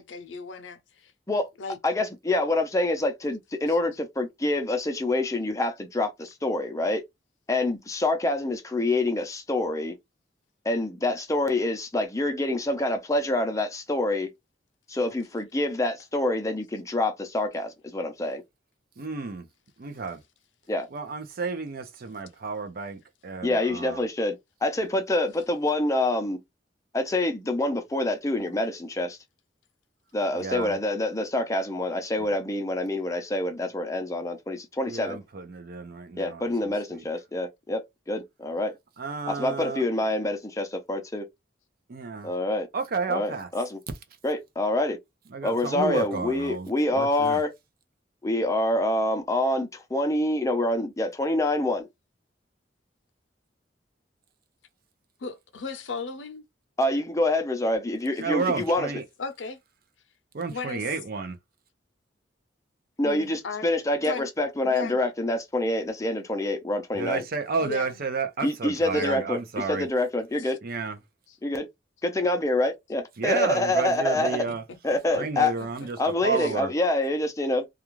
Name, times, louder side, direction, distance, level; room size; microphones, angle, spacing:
voice 1, 0.0-1.1 1.6-1.8 3.7-3.8 55.2-56.4 59.2-59.6 60.5-60.9 63.0-63.7 64.0-64.3 64.6-65.0 67.6-68.0 68.9-69.3 70.4-70.6 71.3-71.4 74.2-74.6 74.9-75.9 76.3-76.7, left 4 dB, 90° left, 0.6 m, -37 dB
voice 2, 1.8-7.0 7.5-10.0 10.6-14.3 14.9-18.4 20.7-20.9 23.4-24.4 24.6-26.4 26.9-29.2 30.1-35.2 36.2-38.7 39.3-41.3 42.2-42.7 43.1-43.8 44.2-45.0 45.4-47.5 48.2-51.9 56.8-58.9 63.0-67.2 68.4-69.4 69.7-70.6 71.4-71.7 72.0-74.4 74.8-75.5 76.0-77.7, left 2 dB, 15° left, 0.6 m, -26 dB
voice 3, 19.0-19.5 19.8-20.2 20.9-24.0 30.3-30.8 32.2-32.3 34.9-37.0 39.0-39.8 41.9-42.3 42.7-43.5 45.3-47.4 58.2-59.0 60.3-61.4 66.9-69.9 70.6-71.0 73.2-74.6 75.2-76.7, right 4 dB, 55° right, 0.6 m, -31 dB
2.4 x 2.3 x 3.0 m
head